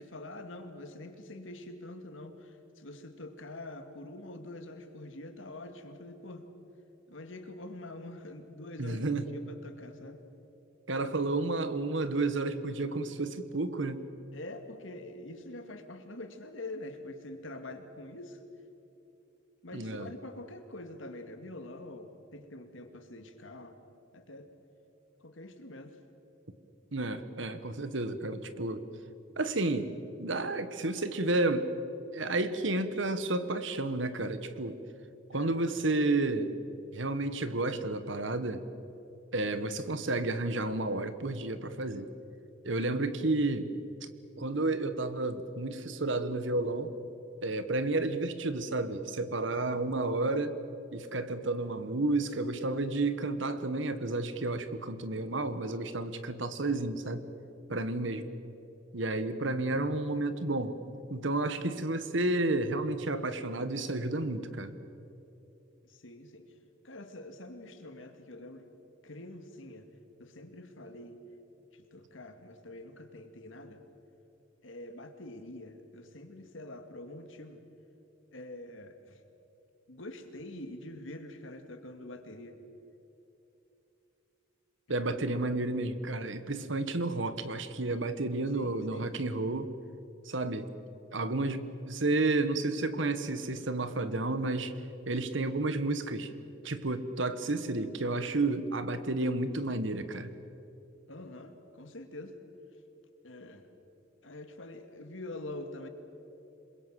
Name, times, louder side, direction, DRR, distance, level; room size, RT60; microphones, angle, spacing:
voice 1, 0.0-6.5 7.1-10.2 14.3-18.4 19.6-23.8 24.1-24.5 25.2-26.0 35.3-35.5 65.8-66.5 66.8-68.7 69.0-69.8 70.2-71.2 71.7-73.8 74.6-77.6 78.3-79.2 79.9-82.6 88.5-89.1 101.1-102.4 103.2-103.7 104.2-105.9, left 1 dB, 75° left, 6 dB, 2.3 m, -45 dB
voice 2, 8.8-9.2 10.9-14.0 19.7-20.1 26.9-28.8 29.4-29.9 30.2-31.7 32.1-34.7 35.3-36.5 36.9-38.6 39.3-42.1 42.6-43.7 44.4-46.9 47.4-50.6 50.9-57.2 57.7-58.3 58.9-60.7 61.1-64.8 84.9-89.7 90.2-90.7 91.1-94.7 95.0-96.3 96.6-100.3, right 2 dB, 65° right, 11 dB, 1.4 m, -31 dB
27.0 x 22.0 x 7.7 m, 3.0 s
head